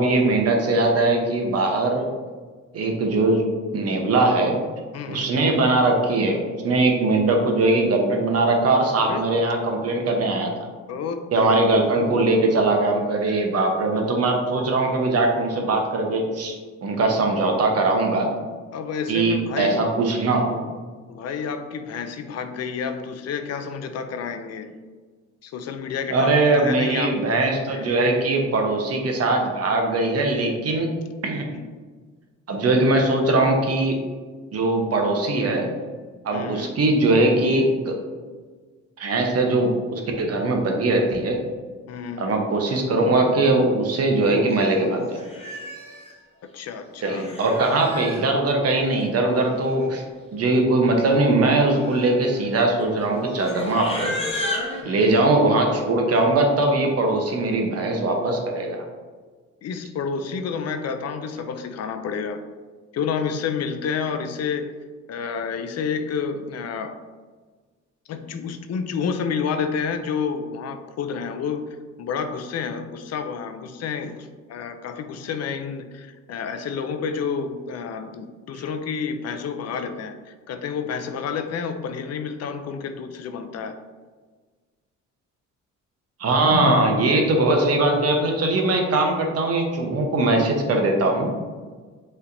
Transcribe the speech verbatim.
ये मेंढक से याद है कि बाहर एक जो नेवला है हम्म हम्म। उसने बना रखी है, उसने एक मेंढक को जो है कि गर्लफ्रेंड बना रखा, और सांप अरे मेरे यहाँ कंप्लेंट करने आया था ओ कि हमारी तेरी। गर्लफ्रेंड को लेके चला गया। हम कह रहे ये बाप रे, मैं तो मैं सोच रहा हूँ कि अभी जाके उनसे बात करके उनका समझौता कराऊंगा अब ऐसे में कि भाई ऐसा कुछ ना हो। भाई आपकी भैंसी भाग गई है, आप दूसरे का क्या समझौता कराएंगे? सोशल मीडिया के अरे डॉन तो है नहीं मेरी आप। भैंस तो जो है कि पड़ोसी के साथ भाग गई है, लेकिन अब जो है कि मैं सोच रहा हूँ कि जो पड़ोसी है, अब हम्म हम्म। उसकी जो है कि एक भैंस है जो उसके घर में बंधी रहती है, हम्म। और मैं कोशिश करूंगा कि उसे जो है कि मैं लेके भाग जाऊं अच्छा अच्छा। कहीं। और कहाँ पे, इधर उधर कहीं नहीं, इधर उधर तो जो है कि कोई मतलब नहीं। मैं उसको लेके सीधा सोच रहा हूँ कि चंद्रमा पे ले जाऊं और वहां छोड़ के आऊंगा, तब ये पड़ोसी मेरी भैंस वापस करेगा। इस पड़ोसी को तो मैं कहता हूँ कि सबक सिखाना पड़ेगा। क्यों ना हम इससे मिलते हैं और इसे अ, इसे एक चू, उस, उन चूहों से मिलवा देते हैं जो वहां खोद रहे हैं। वो बड़ा गुस्से हैं, गुस्सा गुस्से हैं, गुस, अ, काफी गुस्से में हैं इन अ, ऐसे लोगों पे जो अ, दूसरों की भैंसों को भगा लेते हैं। कहते हैं वो भैंसे भगा लेते हैं, वो पनीर नहीं मिलता उनको उनके दूध से जो बनता है। हाँ, ये तो बहुत सही बात कही आपने। चलिए मैं एक काम करता हूँ, ये चूहों को मैसेज कर देता हूँ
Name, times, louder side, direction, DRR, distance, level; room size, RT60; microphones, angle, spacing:
voice 1, 0.0-2.1 2.7-3.4 3.7-4.6 5.1-10.5 11.3-16.6 16.8-18.3 19.1-20.6 26.1-30.9 31.2-31.5 32.5-34.0 34.5-35.7 36.2-38.0 39.0-41.4 42.2-45.2 47.0-50.0 50.3-54.4 54.8-58.8 86.2-91.3, right 2 dB, 55° right, 2 dB, 0.9 m, -21 dB
voice 2, 4.9-5.3 9.0-9.3 10.9-11.6 18.7-19.8 21.1-24.8 25.4-27.2 27.7-27.9 31.5-31.6 36.3-36.6 41.9-42.3 46.5-47.3 54.8-55.1 59.6-62.4 62.9-64.8 65.1-67.0 68.1-83.8 86.5-87.1, left 6 dB, 55° left, 8 dB, 0.5 m, -29 dB
Livestock farm animals working animals, 44.6-44.8 45.1-46.1 47.0-48.2 49.3-49.4 49.6-50.0 50.3-50.6 51.2-54.8, left 1 dB, 20° left, 1.1 m, -33 dB
5.5 x 3.3 x 2.6 m, 1.4 s
cardioid pair, 90°, 30 cm